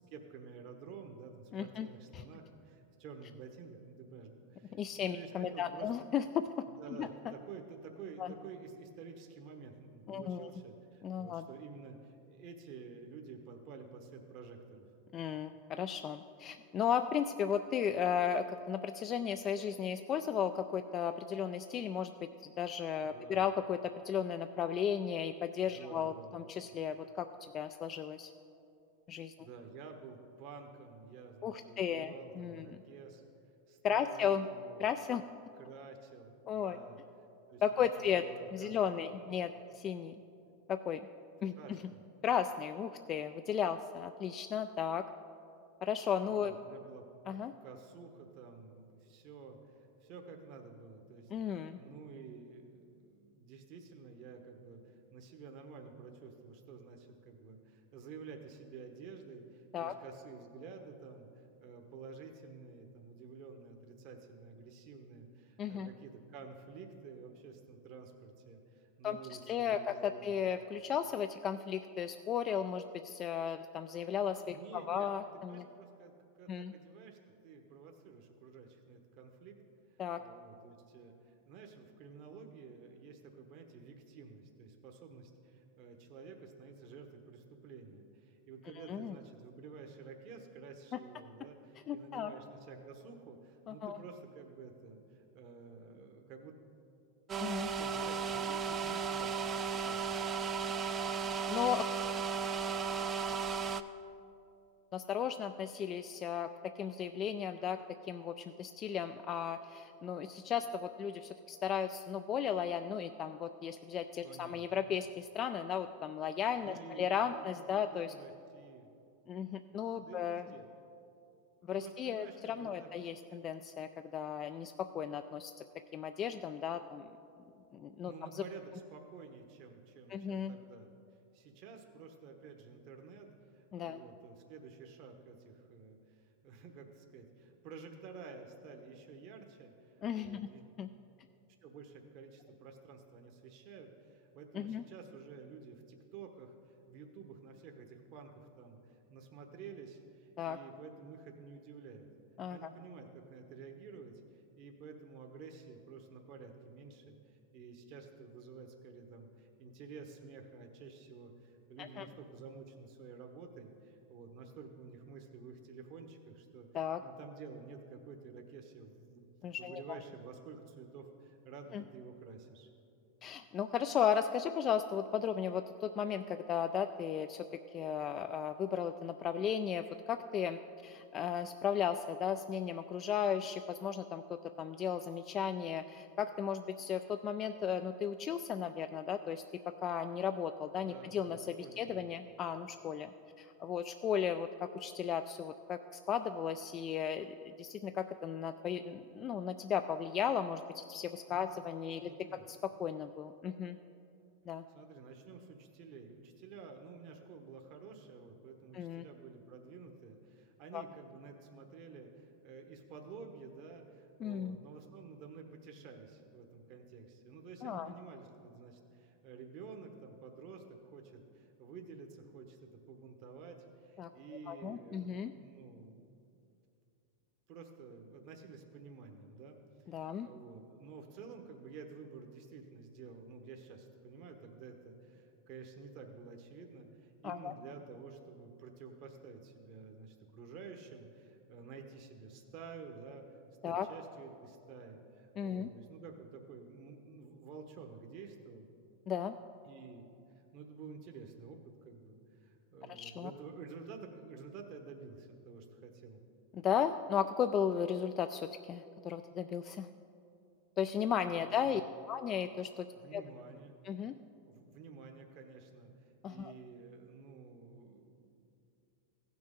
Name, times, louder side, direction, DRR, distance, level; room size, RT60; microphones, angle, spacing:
voice 1, 0.0-5.9 6.7-14.8 23.0-23.5 25.6-26.4 29.4-33.2 33.7-34.9 35.5-37.0 37.5-39.4 40.4-40.5 41.6-42.0 46.2-47.0 47.6-70.3 74.5-75.2 75.5-77.2 77.4-79.6 79.9-96.5 97.6-100.0 114.2-114.7 116.6-117.4 117.7-118.9 119.9-120.7 121.6-122.9 123.3-123.4 128.0-130.9 131.3-140.6 141.6-152.1 152.5-166.7 167.0-169.3 169.6-172.7 190.8-192.1 201.3-201.6 202.0-202.4 204.7-226.2 227.5-243.2 243.6-248.7 249.6-256.2 261.3-261.8 262.9-263.8 264.5-268.4, right 5 dB, 55° right, 4 dB, 1.0 m, -51 dB
voice 2, 1.5-1.9 2.1-2.2 4.7-6.5 7.0-7.3 8.2-8.3 10.1-10.5 11.0-11.5 15.1-28.3 29.1-29.5 31.4-32.7 33.8-34.5 34.8-35.2 36.5-36.8 37.6-38.2 38.5-40.1 40.7-41.0 41.4-41.8 42.2-45.1 45.8-46.6 47.3-47.5 51.3-51.8 59.7-59.9 65.6-65.9 69.0-69.2 69.5-75.6 76.5-76.7 80.0-80.2 88.9-89.2 91.9-92.3 93.7-94.0 97.4-97.7 101.5-101.9 104.9-118.1 119.3-120.5 121.7-125.5 125.9-127.0 127.7-128.4 130.1-130.6 133.7-134.0 140.0-140.5 140.8-140.9 144.5-144.8 150.4-150.6 152.4-152.7 161.8-162.1 166.7-167.0 169.4-170.0 171.7-171.8 173.2-177.5 177.7-203.8 204.5-204.6 208.7-209.0 210.7-210.8 214.2-214.6 217.6-217.9 224.0-224.1 224.5-225.3 229.9-230.3 237.2-237.5 243.6-243.9 245.4-245.7 249.1-249.3 252.9-253.3 256.5-259.9 260.8-261.8 262.1-262.9 263.1-263.2 263.8-264.1 266.2-266.5, left 8 dB, 35° left, 8 dB, 0.3 m, -35 dB
sound 1, 97.3-103.8, right 6 dB, 30° right, 0.4 m, -35 dB
15.5 x 6.1 x 3.7 m, 2.6 s
hypercardioid pair, 100°, 0 cm